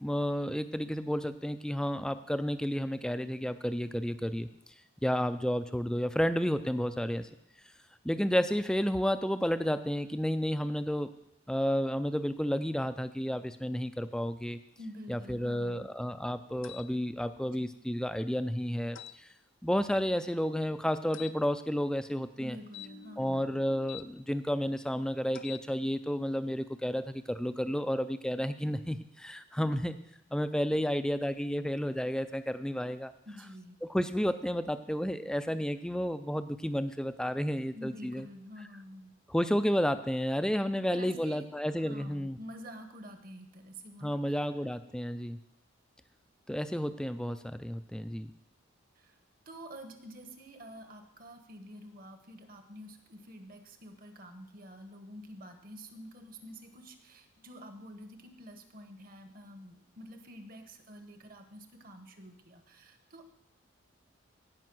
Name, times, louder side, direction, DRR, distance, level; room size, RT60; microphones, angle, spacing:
voice 1, 0.0-4.5 5.0-7.3 8.0-11.1 11.5-14.6 15.1-19.3 19.6-22.6 23.2-29.9 30.3-33.1 33.8-38.2 39.3-42.4 44.0-45.4 46.5-48.3, equal, 5° left, 11 dB, 0.4 m, -31 dB
voice 2, 14.8-15.9 22.4-23.5 33.3-33.8 37.7-39.1 40.6-41.5 41.7-44.5 48.9-49.2 49.4-63.3, equal, 45° right, 7 dB, 1.2 m, -48 dB
sound 1, 16.6-16.9 19.0-19.2 21.1-21.4 22.7-24.1 25.3-25.7, left 9 dB, 65° left, 0.5 m, -47 dB
16.5 x 5.6 x 6.1 m, 0.80 s
head